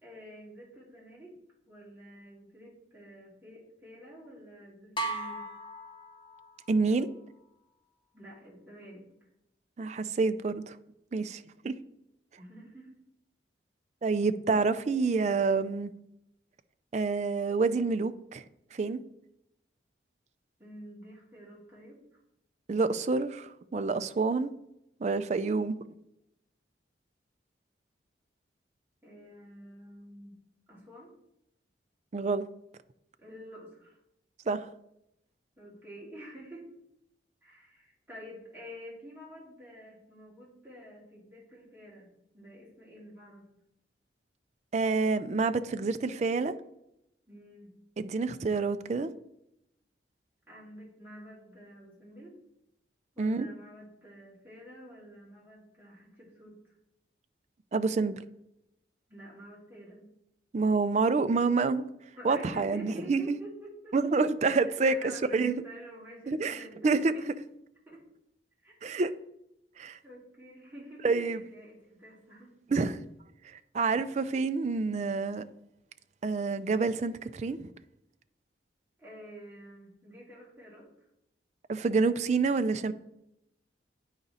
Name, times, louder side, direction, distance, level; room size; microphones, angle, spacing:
voice 1, 0.0-1.3 1.7-5.4 8.1-9.3 12.4-12.9 20.6-22.2 29.0-30.4 30.7-31.1 33.2-34.0 35.6-36.7 37.4-43.5 47.3-47.7 50.5-52.3 53.1-56.8 59.1-60.1 62.1-63.9 64.4-67.3 67.9-68.0 68.6-68.8 70.0-72.5 79.0-81.1, equal, 10° right, 2.3 m, -49 dB
sound 1, 5.0-6.7, right 2 dB, 25° left, 0.8 m, -37 dB
voice 2, 6.7-7.1 9.8-10.7 11.1-11.7 14.0-15.9 16.9-18.4 18.7-19.0 22.7-24.5 25.0-25.8 32.1-32.4 34.5-34.7 44.7-46.5 48.0-49.1 53.2-53.5 57.7-58.1 60.5-61.9 62.2-63.4 63.9-64.9 65.3-65.5 66.3-66.6 66.8-67.1 68.8-69.1 69.8-70.0 71.0-71.4 72.7-73.0 73.7-75.4 76.2-77.6 81.7-82.9, right 4 dB, 40° right, 0.3 m, -27 dB
8.9 x 4.9 x 4.0 m
head